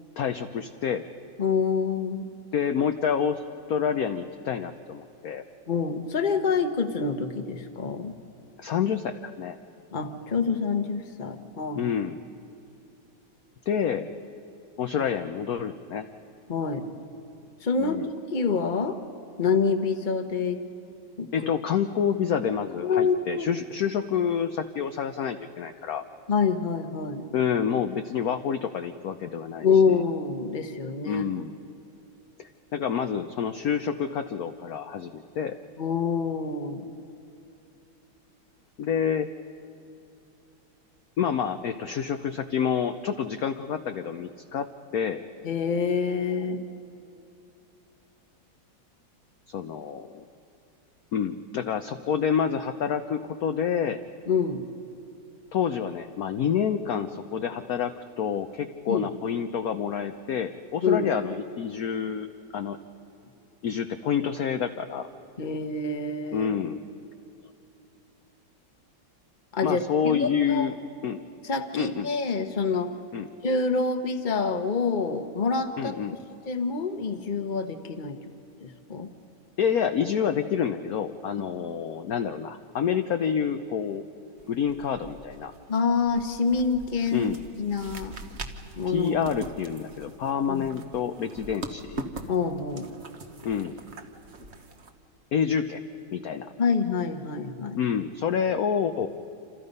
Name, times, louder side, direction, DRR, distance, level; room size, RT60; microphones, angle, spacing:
voice 1, 0.2-1.1 2.5-3.4 3.7-5.4 8.6-9.6 11.8-12.2 13.7-14.1 14.8-16.1 17.8-18.1 21.3-26.0 27.3-30.0 31.0-31.5 32.4-35.5 38.8-39.3 41.2-45.2 49.5-50.3 51.1-54.0 55.5-62.3 62.5-62.8 63.6-65.1 66.3-66.8 69.6-70.7 71.0-71.2 71.7-72.1 73.1-73.3 75.8-76.1 79.6-84.0 84.5-85.5 87.1-87.4 88.9-92.0 93.4-93.8 95.3-95.8 96.1-96.5 97.7-99.1, left 7 dB, 60° left, 7 dB, 1.0 m, -28 dB
voice 2, 1.4-2.3 5.7-8.1 9.9-11.8 16.5-17.0 17.6-18.0 18.3-19.0 19.4-20.6 21.2-21.5 22.8-23.5 26.3-27.3 29.6-31.2 35.8-36.9 45.4-46.6 54.3-54.6 58.9-59.1 60.8-61.1 65.4-66.5 69.5-70.7 71.4-72.9 73.4-76.0 76.5-78.2 78.6-79.1 85.7-87.3 87.6-88.1 88.8-89.2 90.5-90.6 92.3-92.9 96.6-97.8, left 5 dB, 30° left, 7 dB, 1.1 m, -26 dB
sound 1, 84.4-94.9, right 2 dB, 40° right, 1.3 m, -42 dB
28.0 x 27.5 x 5.4 m, 2.7 s
omnidirectional pair, 2.2 m